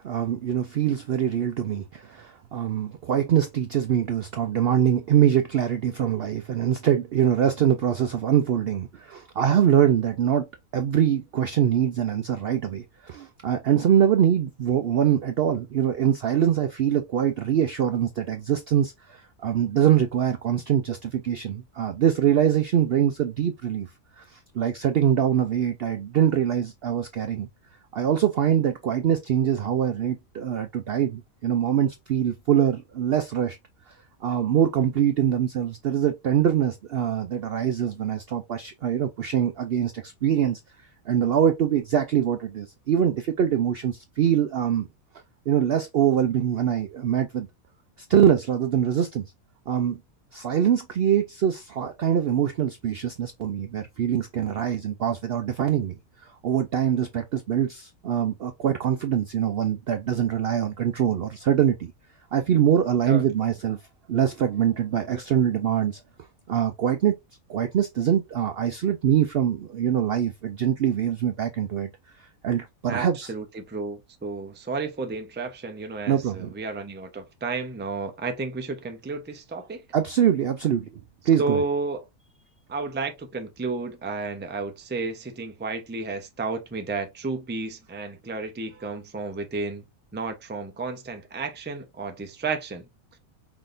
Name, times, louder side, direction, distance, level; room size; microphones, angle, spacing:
voice 1, 0.0-10.5 10.7-23.9 24.2-27.5 27.9-33.6 33.9-34.0 34.2-40.6 41.1-44.9 45.5-47.5 48.1-49.3 49.7-50.0 50.3-56.0 56.4-61.9 62.3-63.8 64.1-66.0 66.5-67.1 67.5-71.9 72.4-73.3 76.1-76.5 79.9-80.9 81.2-81.6, right 9 dB, 65° right, 0.6 m, -23 dB
voice 2, 72.9-79.8 81.4-82.0 82.7-89.8 90.1-92.8, right 3 dB, 15° right, 0.4 m, -32 dB
4.9 x 3.9 x 2.6 m
omnidirectional pair, 1.5 m